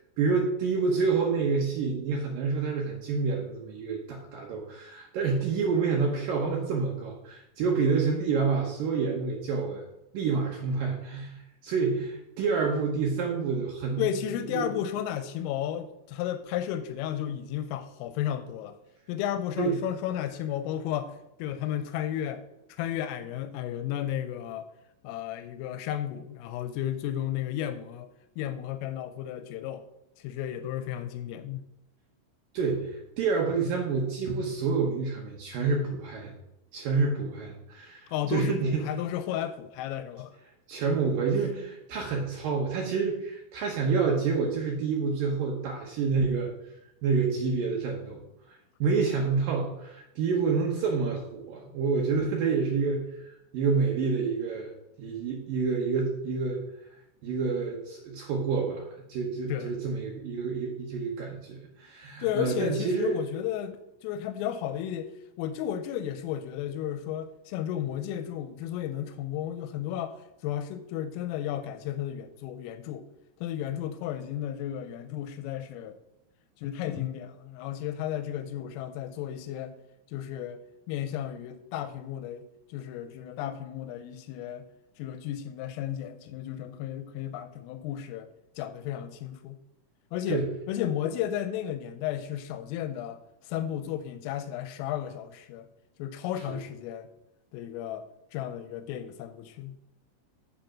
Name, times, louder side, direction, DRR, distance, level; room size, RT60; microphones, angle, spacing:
voice 1, 0.2-9.8 10.1-14.0 14.5-14.7 19.6-19.8 32.5-36.3 36.7-38.8 40.7-46.5 47.0-48.2 48.8-54.7 55.0-56.6 57.2-63.2 90.3-90.5, right 4 dB, 85° right, 0 dB, 1.9 m, -28 dB
voice 2, 14.0-18.8 19.1-21.1 21.4-22.4 22.7-24.7 25.0-28.1 28.4-29.8 30.2-31.6 38.1-40.3 59.5-59.7 62.2-65.1 65.4-70.1 70.4-73.0 73.4-76.0 76.6-79.8 80.1-80.6 80.9-84.7 85.0-88.3 88.6-89.6 90.1-95.7 96.0-97.1 97.5-99.8, left 10 dB, 90° left, 10 dB, 3.3 m, -33 dB
7.9 x 7.5 x 5.9 m, 0.89 s
omnidirectional pair, 5.8 m